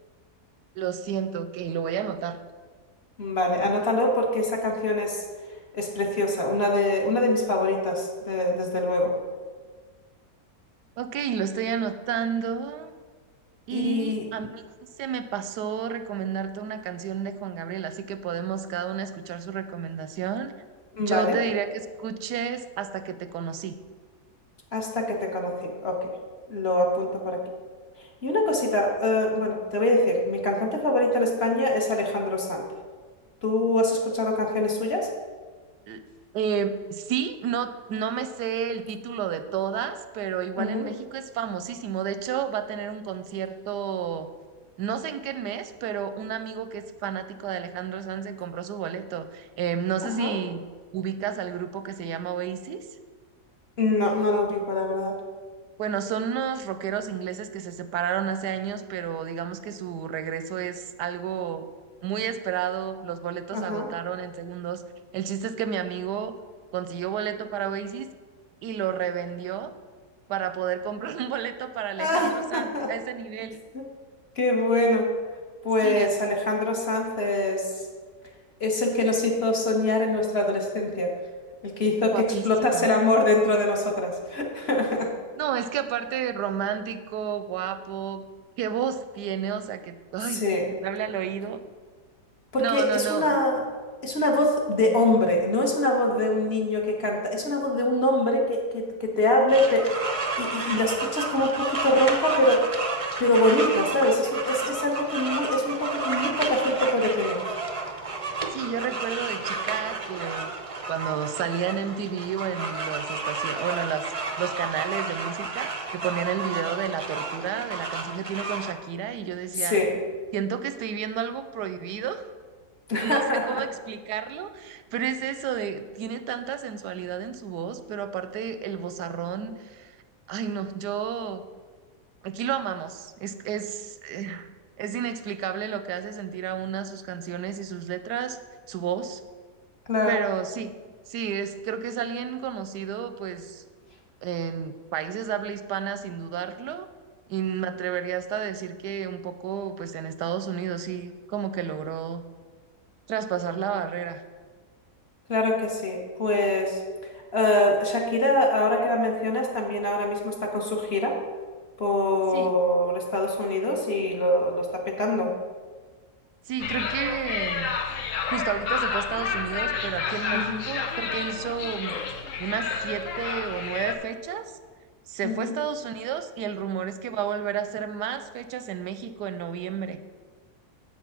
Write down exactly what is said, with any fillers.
Lo siento, ok, lo voy a anotar. Vale, anótalo porque esa canción es, es preciosa, una de, una de mis favoritas, de- desde luego. Ok, lo estoy anotando. Y a mí Y se me pasó recomendarte una canción de Juan Gabriel, así que podemos cada una escuchar su recomendación. Yo te vale, diría que escuches Hasta que te conocí. hasta que te conocí. Ok, lo apunto por aquí. Y una cosita, eh, bueno, te voy a decir, mi cantante favorito en España es Alejandro Sanz. ¿Tú has escuchado canciones suyas? Eh, sí, no, no me sé el título de todas, pero igual en Ujú. México es famosísimo. De hecho, va a tener un concierto, no sé en qué mes, pero un amigo que es fanático de Alejandro Sanz se compró su boleto. Eh, no sé Ajá. si ubicas al grupo que se llama Oasis. No, no lo ubico, la verdad. Bueno, son unos rockeros ingleses que se separaron hace años, pero digamos que su regreso es algo muy esperado. Los boletos se Ajá. agotaron en segundos. El chiste es que mi amigo consiguió boleto para Oasis y lo revendió para poder comprar un boleto para Alejandro Sanz a ese nivel. Qué bueno. Sí, Pues es, Alejandro Sanz es, es el que nos hizo soñar en nuestra adolescencia, el que hizo que explotase el guapísimo. amor dentro de nosotras. No, es que aparte romántico, guapo, qué voz tiene, o sea que, ay, Sí, te habla al oído. No, porque no, es no. una, es una voz de hombre, no es una voz de un niño que canta, es una voz de un hombre que, que- que te habla y, te- y- y la escuchas como un poquito ronca, pero, pero bonita, ¿sabes? Es, es- es algo que muy- es un toque que muy poca gente puede tener. Sí, yo recuerdo de chica que cuando salían en T V o en las estaciones, bueno, las, los canales de música, que ponían el video de la tortura de la canción que tiene con Shakira y yo Sí, decía, siento que estoy viendo algo prohibido, no sé cómo explicarlo, pero es eso de, tiene tanta sensualidad en su voz, pero aparte el vozarrón, ay no, yo, aquí lo amamos, es, es, eh, es inexplicable lo que hace sentir a una sus canciones y sus letras, su voz. Pero claro. sí, sí, es, creo que es alguien conocido, pues, en países de habla hispana sin dudarlo, y me atrevería hasta a decir que un poco, pues, en Estados Unidos sí, como que logró traspasar la barrera. Claro que sí. Pues eh, Shakira, ahora que la mencionas, también ahora mismo está con su gira Sí, por Estados Unidos y lo, lo está petando. sí, creo que justo ahorita se fue a Estados Unidos, pero aquí en México creo que hizo mm, unas siete o nueve fechas. Se fue a Estados Unidos y el rumor es que va a volver a hacer más fechas en México en noviembre.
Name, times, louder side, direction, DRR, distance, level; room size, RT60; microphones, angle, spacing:
voice 1, 0.8-2.4 11.0-12.9 13.7-14.6 15.0-20.5 21.0-23.8 35.9-36.0 36.3-44.3 44.8-50.6 50.9-52.8 55.8-61.7 62.0-64.8 65.1-66.3 66.7-68.1 68.6-69.7 70.3-73.6 75.8-76.1 82.1-82.9 85.4-88.2 88.6-90.4 90.8-91.6 92.6-93.4 108.5-110.5 110.9-114.1 114.4-119.8 120.3-122.2 123.0-129.9 130.3-131.4 132.2-134.5 134.8-138.4 138.7-139.2 140.1-140.7 141.1-143.6 144.2-146.9 147.3-152.2 153.1-154.2 162.3-162.5 166.5-167.7 168.3-172.0 172.4-174.5 175.1-180.0, right 8 dB, 90° right, 11 dB, 1.2 m, -31 dB
voice 2, 3.2-5.2 5.7-9.1 13.7-14.3 20.9-21.4 24.7-26.1 26.5-27.4 28.2-32.6 33.4-35.1 40.6-40.9 50.0-50.3 53.8-55.2 63.5-63.9 72.0-72.9 73.7-73.9 74.4-75.1 75.6-77.7 78.6-81.1 81.6-85.1 90.3-90.6 92.5-93.6 94.0-102.7 103.2-107.4 119.5-119.9 122.9-123.6 139.9-140.2 155.3-156.8 157.3-161.2 161.8-165.3 170.3-170.6 175.2-175.5, left 1 dB, 45° left, 1 dB, 1.3 m, -24 dB
sound 1, 99.5-118.7, right 3 dB, 40° right, 0.4 m, -31 dB
sound 2, 166.6-173.9, left 6 dB, 60° left, 1.0 m, -30 dB
8.1 x 6.1 x 5.7 m, 1.5 s
omnidirectional pair, 1.7 m